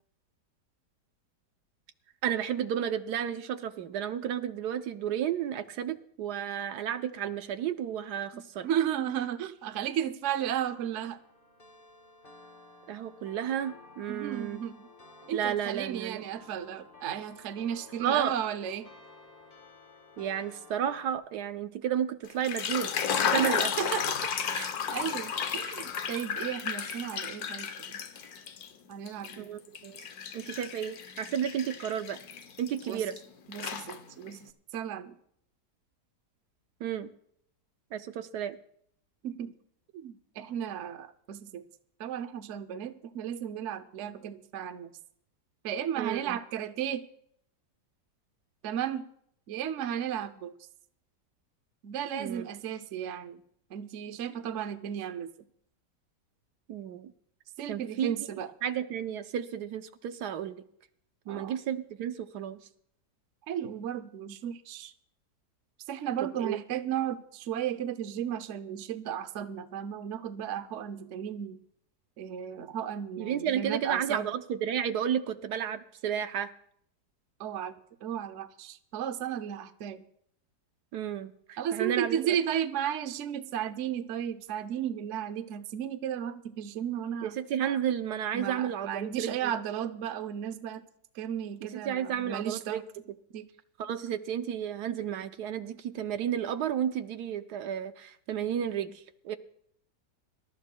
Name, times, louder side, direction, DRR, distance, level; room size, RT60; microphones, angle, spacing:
voice 1, 2.2-8.7 12.9-14.6 15.3-16.2 18.0-18.3 20.2-22.9 23.2-23.7 29.4-30.0 30.3-32.2 32.6-33.2 36.8-37.1 37.9-38.6 46.0-46.4 52.2-52.5 56.7-57.1 57.7-58.2 58.6-60.6 61.3-62.6 66.2-66.6 73.2-76.5 80.9-82.2 87.2-89.5 91.9-92.8 93.8-99.4, right 9 dB, 75° right, 9 dB, 1.2 m, -32 dB
voice 2, 8.3-11.2 14.1-14.9 15.2-18.9 23.4-28.0 28.9-29.6 32.9-33.0 33.5-35.2 39.2-39.5 39.9-41.6 42.0-44.9 45.6-47.1 48.6-49.1 49.5-50.5 51.8-53.4 53.7-55.3 57.6-58.5 61.3-61.6 63.5-64.9 65.9-71.6 72.2-74.3 77.4-77.7 78.0-80.0 81.6-87.4 88.3-90.8 91.1-92.8 93.3-93.5, right 9 dB, 55° right, 10 dB, 0.9 m, -34 dB
sound 1, 10.3-21.2, left 3 dB, 35° left, 1.5 m, -54 dB
sound 2, 22.3-28.7 29.1-33.2 33.5-34.3, left 7 dB, 65° left, 1.3 m, -33 dB
25.5 x 13.0 x 2.2 m, 0.68 s
omnidirectional pair, 1.8 m